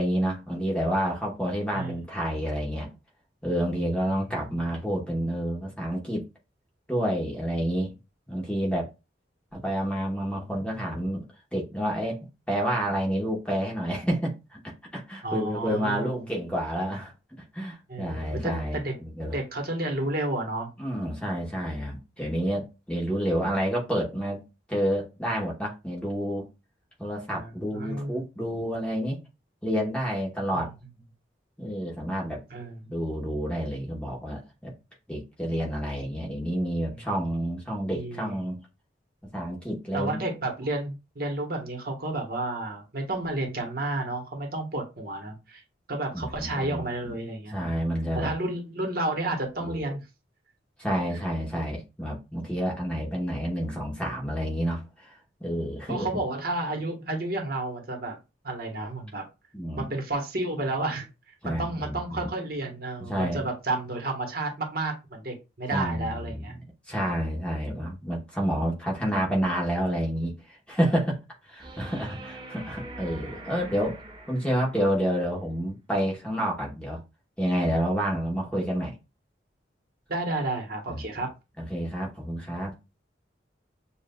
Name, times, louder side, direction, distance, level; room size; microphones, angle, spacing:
voice 1, 0.0-2.9 3.4-6.2 6.9-7.9 8.3-8.9 9.5-12.2 12.5-14.6 14.9-17.1 17.4-19.4 20.8-24.4 24.7-26.4 27.0-29.2 29.6-30.7 31.6-32.4 32.9-34.7 35.1-38.6 39.2-40.2 46.1-47.1 47.5-48.3 49.6-49.9 50.8-56.1 59.5-59.9 61.4-62.3 63.1-63.5 65.7-66.6 66.9-71.2 71.4-74.0 74.3-77.0 77.4-78.9 80.9-81.0 81.6-82.7, equal, 5° left, 1.0 m, -29 dB
voice 2, 15.2-16.3 17.9-19.0 19.3-20.7 27.3-28.2 30.5-30.6 32.5-32.8 37.9-38.3 39.9-45.6 45.9-47.7 48.1-50.0 55.9-58.2 58.4-59.2 59.8-61.1 61.6-66.5 80.1-81.3, right 2 dB, 50° right, 1.1 m, -31 dB
sound 1, 71.6-74.9 77.6-77.7, right 2 dB, 25° right, 0.7 m, -43 dB
6.9 x 2.4 x 2.2 m
head